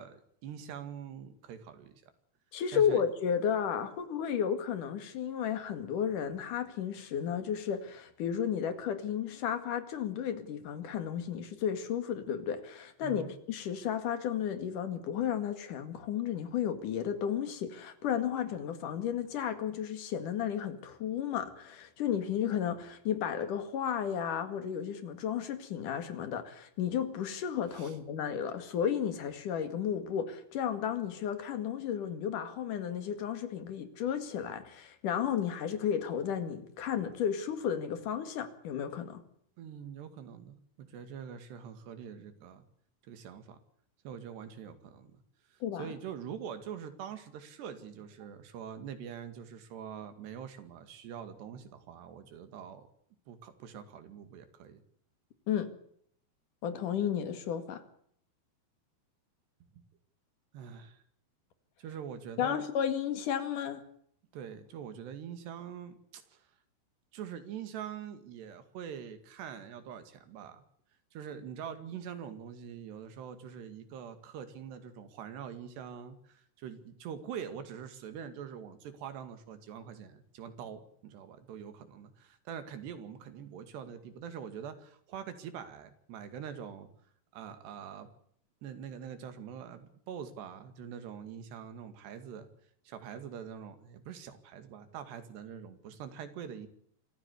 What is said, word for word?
呃，音箱可以考虑一下。其实我觉得啊，会不会有可能是因为很多人他平时呢，就是比如说你在客厅沙发正对的地方看东西，你是最舒服的，对不对？但你平时沙发正对的地方，你不会让它全空着，你会有别的东西，不然的话，整个房间的架构就是显得那里很凸嘛。就你平时可能你摆了个画呀，或者有些什么装饰品啊什么的，你就不适合投影在那里了，所以你才需要一个幕布。这样当你需要看东西的时候，你就把后面的那些装饰品可以遮起来，然后你还是可以投在你看的最舒服的那个方向，有没有可能？嗯，有可能的，我觉得这个是很合理的这个这个想法，所以我觉得完全有可能的。对吧？所以就如果就是当时的设计就是说那边就是说没有什么需要的东西的话，我觉得倒不考不需要考虑幕布也可以。嗯，我同意你的说法。唉，就是我觉得刚刚说音箱吗？对，就我觉得音箱就是音箱也会看要多少钱吧。就是你知道音箱这种东西，有的时候就是一个客厅的这种环绕音箱就就贵，我只是随便就是往最夸张的说几万块钱几万刀，你知道吧，都有可能的。但是肯定我们肯定不会去到那个地步，但是我觉得花个几百买个那种啊啊、呃呃、那那个那个叫什么了 B O S E 吧，就是那种音箱那种牌子小牌子的那种，也不是小牌子吧，大牌子的那种不算太贵的音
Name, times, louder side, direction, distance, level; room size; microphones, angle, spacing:
voice 1, 0.0-2.0 2.7-3.0 13.0-13.3 27.7-27.9 39.6-42.7 43.1-43.6 44.0-45.2 45.5-52.9 53.3-54.8 59.7-59.8 60.5-61.0 61.8-62.6 64.3-66.4 67.1-70.6 71.1-86.9 87.3-88.1 88.6-92.5 92.9-96.7, right 8 dB, 85° right, 4.3 m, -44 dB
voice 2, 2.5-39.2 45.6-45.9 55.5-55.7 56.6-57.8 62.4-63.8, left 8 dB, 55° left, 3.3 m, -33 dB
26.0 x 15.0 x 8.3 m
omnidirectional pair, 4.8 m